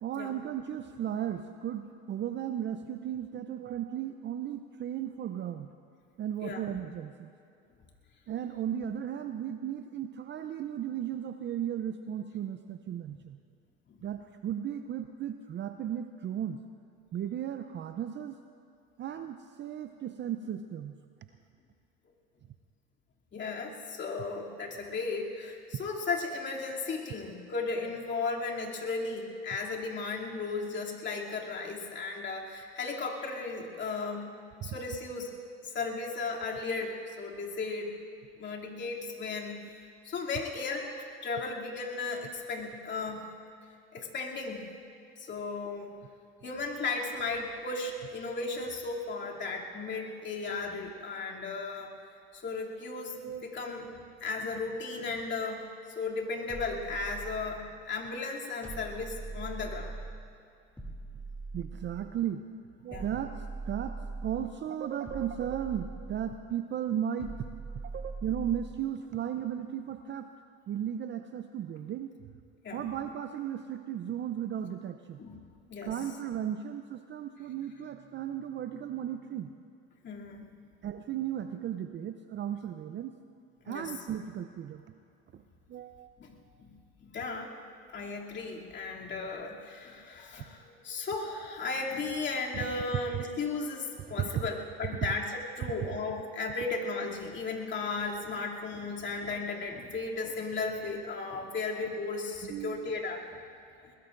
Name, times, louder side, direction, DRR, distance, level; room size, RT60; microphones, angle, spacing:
voice 1, 0.0-5.7 6.2-7.3 8.3-13.4 14.0-16.6 17.1-18.4 19.0-21.0 34.6-34.7 53.2-53.4 61.5-63.3 63.7-67.6 67.9-70.3 70.7-72.1 72.7-75.2 75.8-79.5 80.8-83.1 83.6-85.0 85.3-85.4 85.7-86.1 94.2-94.5 102.5-102.9, right 10 dB, 35° right, 8 dB, 0.6 m, -35 dB
voice 2, 23.3-34.3 34.6-35.3 35.6-38.0 38.4-39.6 40.0-40.9 41.2-43.3 43.9-44.7 45.2-45.9 46.4-51.9 52.3-55.6 56.0-59.9 62.9-63.0 72.6-72.8 75.2-75.4 75.7-75.9 80.0-80.7 83.7-83.9 86.2-86.3 86.6-87.5 87.9-103.4, left 3 dB, 40° left, -2 dB, 2.8 m, -35 dB
sound 1, 56.5-57.8 58.6-60.3 60.8-62.2 62.9-64.5 65.1-66.5 67.2-68.8, right 3 dB, 5° left, 2.7 m, -42 dB
21.5 x 20.5 x 2.6 m, 2.5 s
hypercardioid pair, 85°, 30 cm